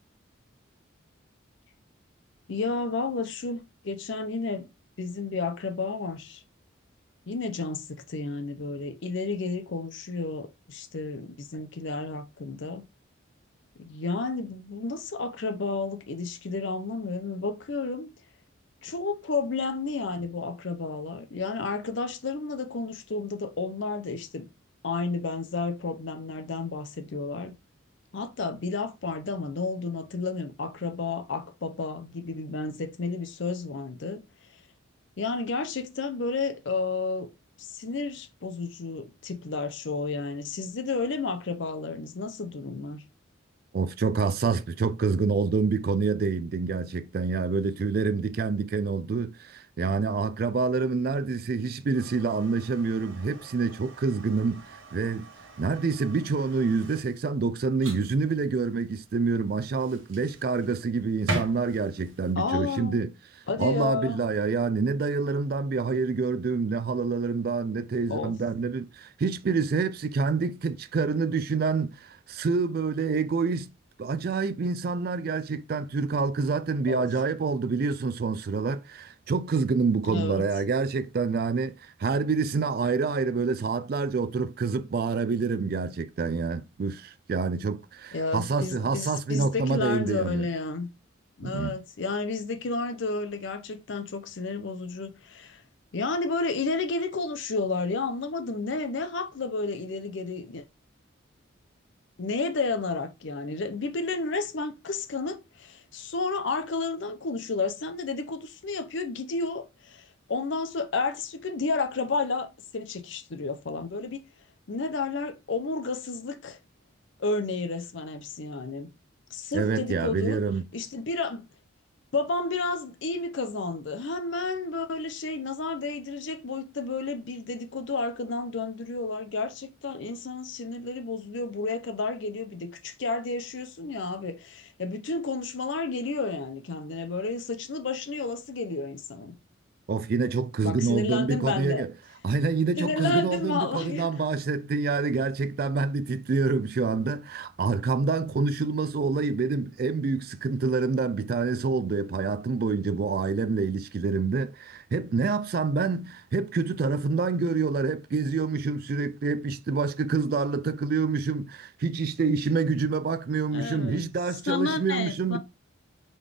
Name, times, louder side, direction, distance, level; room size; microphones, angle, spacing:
voice 1, 2.5-4.7 5.0-6.4 7.3-12.8 13.8-18.1 18.8-24.5 24.8-27.6 28.1-34.2 35.2-37.3 37.6-43.0 62.4-63.0 63.5-64.2 68.1-68.4 76.9-77.1 80.0-80.5 88.1-90.9 91.4-95.6 95.9-100.6 102.2-114.2 114.7-116.6 117.2-118.9 119.3-120.4 120.7-121.5 122.1-139.4 140.6-141.8 142.8-144.2 163.5-164.1 164.5-165.4, left 3 dB, 65° left, 0.6 m, -31 dB
voice 2, 43.7-55.3 55.6-63.1 63.6-73.7 74.0-90.4 91.4-91.8 119.5-120.7 139.9-141.9 142.2-165.4, right 4 dB, 45° right, 0.3 m, -27 dB
sound 1, 51.9-62.3, right 2 dB, 80° right, 1.2 m, -40 dB
3.9 x 3.5 x 3.3 m
head